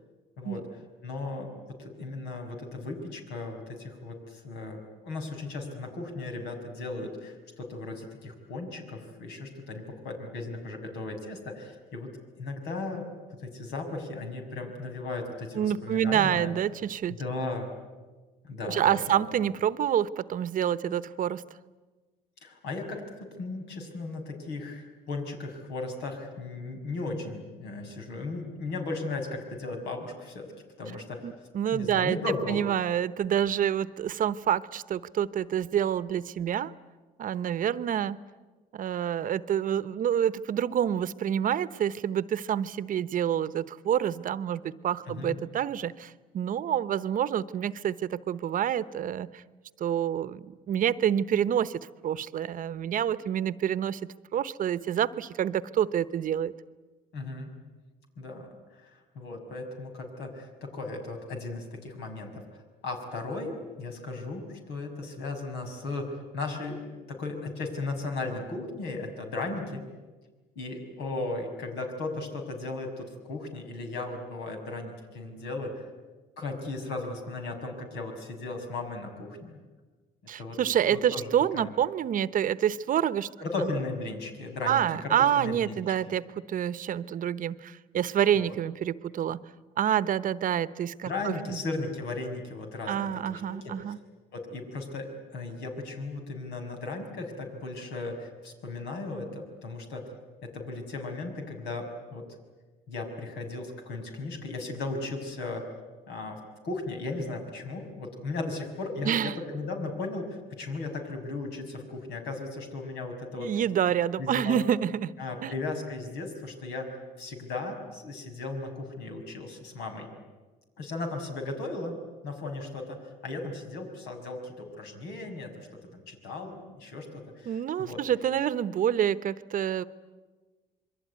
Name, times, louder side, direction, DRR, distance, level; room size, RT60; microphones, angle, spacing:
voice 1, 1.0-12.1 12.4-16.5 17.2-17.7 18.4-19.2 22.4-30.5 30.8-31.2 31.7-32.6 45.1-45.4 57.1-57.5 58.2-62.4 62.8-69.8 70.6-75.9 76.4-79.6 80.4-80.6 80.9-81.3 81.5-81.7 83.4-86.1 88.3-88.6 91.0-93.9 94.3-100.1 100.4-102.2 102.9-105.7 106.1-113.5 114.2-114.6 115.2-120.1 120.8-122.0 122.2-125.7 125.9-128.0, left 3 dB, 80° left, 4 dB, 6.0 m, -36 dB
voice 2, 15.5-17.1 18.7-21.4 31.2-32.2 32.5-36.7 37.2-38.2 38.7-49.4 49.8-54.0 54.3-56.5 80.3-83.3 84.6-89.4 89.8-91.6 92.9-94.0 109.0-109.4 113.4-115.1 115.4-115.5 127.5-129.8, right 9 dB, 55° right, 16 dB, 0.9 m, -27 dB
27.5 x 22.5 x 9.5 m, 1.3 s
cardioid pair, 110°, 17 cm